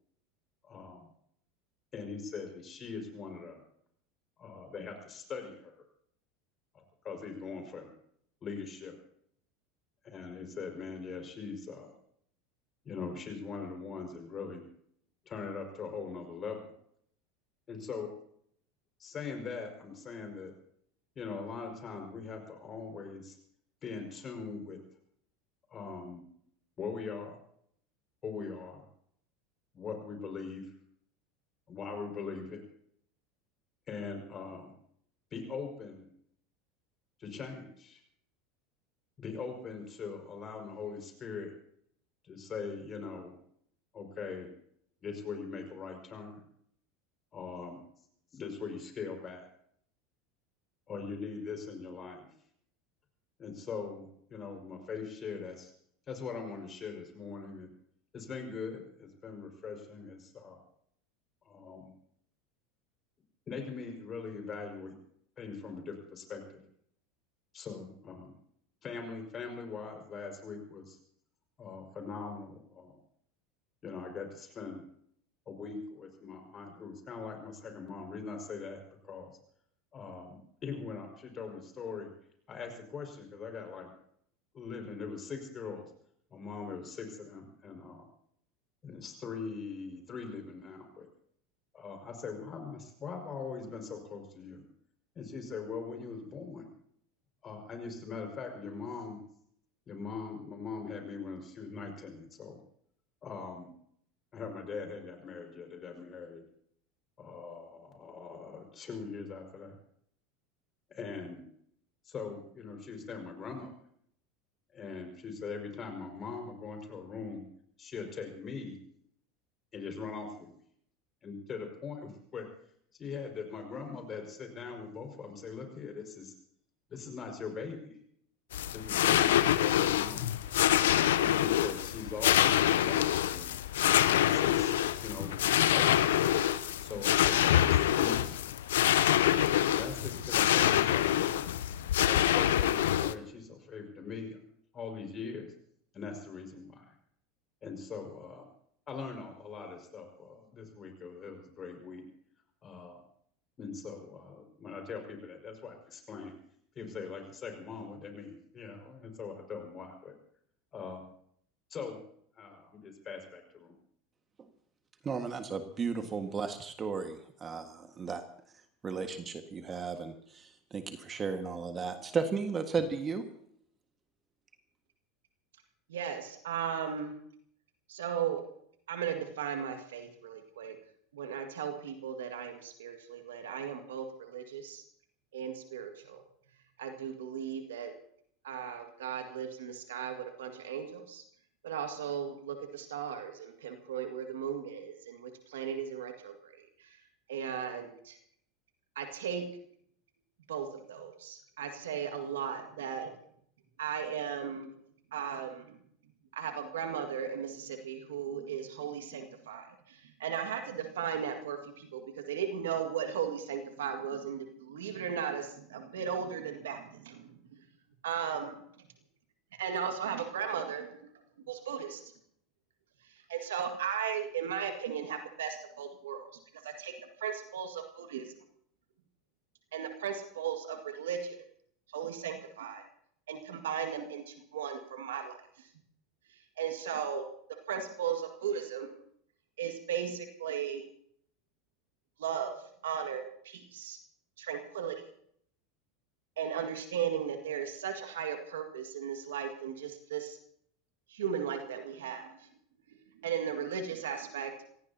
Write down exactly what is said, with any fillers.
Uh, and he said that she is one of the, uh, they have to study her uh, because he's going for leadership. And he said, man, yeah, she's, uh, you know, she's one of the ones that really turn it up to a whole nother level. And so saying that, I'm saying that, you know, a lot of times we have to always be in tune with um, where we are, who we are, what we believe, why we believe it, and um, be open to change. Be open to allowing the Holy Spirit to say, you know, okay, this is where you make a right turn, or this is where you scale back, or you need this in your life. And so, you know, my faith share, that's that's what I wanted to share this morning. It's been good. It's been refreshing. It's uh, um, making me really evaluate things from a different perspective. So um, family, family-wise, last week was uh, phenomenal. Uh, you know, I got to spend a week with my aunt, who was kind of like my second mom. The reason I say that because um, even when I, she told me the story, I asked the question because I got like living. There was six girls. My mom, there was six of them, and uh, there's three three living now. But uh, I said, why, am I, why have I always been so close to you? And she said, well, when you was born, uh, and just as a matter of fact, your mom, your mom, my mom had me when she was nineteen. So um, I had my dad hadn't got married yet. They got married uh, two years after that, and so you know she was staying with my grandmother. And she said every time my mom would go into a room, she'll take me and just run off with me. And to the point where she had that, my grandmother had to sit down with both of them and say, look here, this is this is not your baby. This is she's all, you know, so that's the she's so favorite to me all these years, and that's the reason why. And so uh, I learned a, a lot of stuff uh, this week. It was, it was a great week. Uh, and so uh, when I tell people that, that's why I explain. People say, like, the second mom, what that means, you know, and so I tell them why. But uh, so uh, I'm just pass back to the room. Norman, that's a beautiful, blessed story, uh, that relationship you have, and thank you for sharing all of that. Stephanie, let's head to you. Yes. Um, so I'm going to define my faith really quick. When I tell people that I am spiritually led, I am both religious and spiritual. I do believe that uh, God lives in the sky with a bunch of angels, but also look at the stars and pinpoint where the moon is and which planet is in retrograde. And I take both of those. I say a lot that I am... Um, I have a grandmother in Mississippi who is holy sanctified. And I had to define that for a few people because they didn't know what holy sanctified was. And believe it or not, it's a bit older than baptism. Um, and I also have a grandmother who's Buddhist. And so I, in my opinion, have the best of both worlds because I take the principles of Buddhism and the principles of religion, holy sanctified, and combine them into one for my life. And so the principles of Buddhism is basically love, honor, peace, tranquility, and understanding that there is such a higher purpose in this life than just this human life that we have. And in the religious aspect,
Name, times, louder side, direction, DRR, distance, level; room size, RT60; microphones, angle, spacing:
voice 1, 0.6-1.1 1.9-3.6 4.4-5.8 6.7-7.9 8.4-8.9 10.0-11.9 12.8-14.7 15.3-16.7 17.7-18.1 19.0-20.5 21.2-23.4 23.8-24.8 25.7-26.2 26.8-27.3 28.2-28.8 29.7-30.7 31.7-32.6 33.9-34.7 35.3-36.1 37.2-38.0 39.2-41.5 42.3-43.4 43.9-44.5 45.0-46.4 47.3-47.8 48.3-49.5 50.9-52.3 53.4-55.7 56.1-57.7 58.1-60.6 61.5-61.9 63.5-65.0 65.4-66.6 67.5-68.4 68.8-71.0 71.6-73.0 73.8-74.8 75.5-79.3 79.9-82.1 82.5-83.9 84.5-85.9 86.3-88.1 88.8-91.1 91.7-94.6 95.2-96.7 97.4-99.2 99.9-102.6 103.2-103.7 104.3-106.4 107.2-109.8 110.9-111.4 112.0-113.7 114.7-117.4 117.8-118.8 119.7-120.5 121.2-122.5 123.0-126.3 126.9-128.0 128.7-130.5 131.2-133.0 133.3-133.5 134.1-134.7 135.0-136.1 136.8-138.5 139.7-141.5 142.0-144.4 144.7-145.5 145.9-146.9 147.6-148.5 148.9-152.0 152.6-153.0 153.6-156.3 156.8-160.1 160.7-161.1 161.7-162.0 162.4-163.8, left 5 dB, 35° left, 4 dB, 5.4 m, -41 dB
sound 1, 128.5-143.1, left 12 dB, 75° left, 0.6 m, -26 dB
voice 2, 165.0-168.2 168.8-173.2, right 5 dB, 30° right, 7 dB, 1.7 m, -35 dB
voice 3, 175.9-177.1 177.9-178.4 178.9-180.8 181.1-184.8 185.3-186.2 186.8-187.9 188.4-191.2 191.6-196.5 197.3-198.2 199.0-199.5 200.5-203.1 203.8-204.7 205.1-205.8 206.3-217.4 218.0-218.6 219.6-220.9 221.5-222.0 223.3-226.3 226.6-226.9 227.2-228.3 229.7-231.5 231.9-232.8 233.3-235.4 236.6-238.9 239.6-240.9 242.2-242.6 242.8-244.0 244.4-245.0 246.4-250.4 251.1-252.4 252.9-254.5, right 8 dB, 80° right, 6 dB, 2.0 m, -36 dB
25.5 x 17.0 x 2.9 m, 0.66 s
hypercardioid pair, 85°, 0 cm